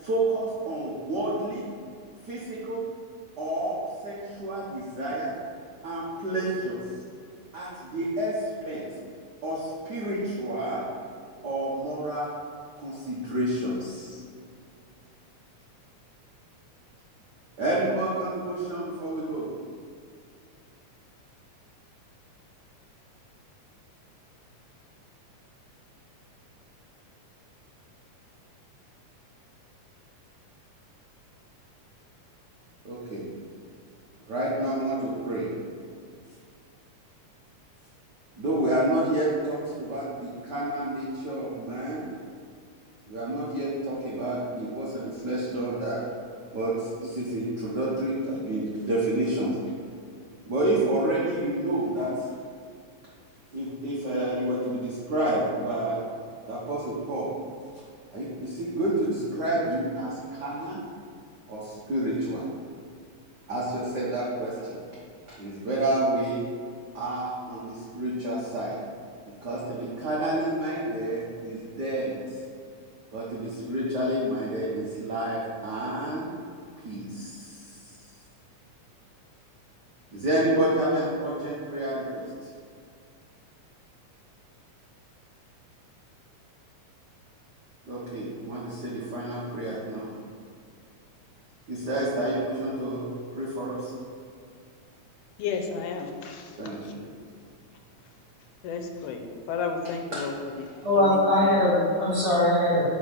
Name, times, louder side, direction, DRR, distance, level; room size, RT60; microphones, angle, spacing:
voice 1, 0.0-1.6 2.2-2.8 3.4-3.8 4.0-5.3 5.8-6.8 7.5-8.9 9.4-10.8 11.4-12.3 12.7-14.2 17.6-19.5 32.8-33.2 34.3-35.5 38.4-42.1 43.1-46.0 46.5-49.5 50.5-52.1 53.5-56.0 56.5-57.3 58.1-60.8 61.5-62.4 63.5-64.8 65.4-66.4 66.9-68.8 69.4-72.2 73.1-76.2 76.8-77.9 80.1-82.5 87.9-90.1 91.7-93.1 93.4-93.9 96.6-97.0 100.1-100.2, right 1 dB, 80° right, -7 dB, 0.9 m, -29 dB
voice 2, 95.4-96.9 98.6-100.7 101.0-101.6, left 5 dB, 85° left, 4 dB, 2.1 m, -33 dB
voice 3, 100.8-102.9, left 1 dB, 40° right, -7 dB, 1.8 m, -21 dB
5.0 x 4.7 x 5.5 m, 2.2 s
omnidirectional pair, 3.4 m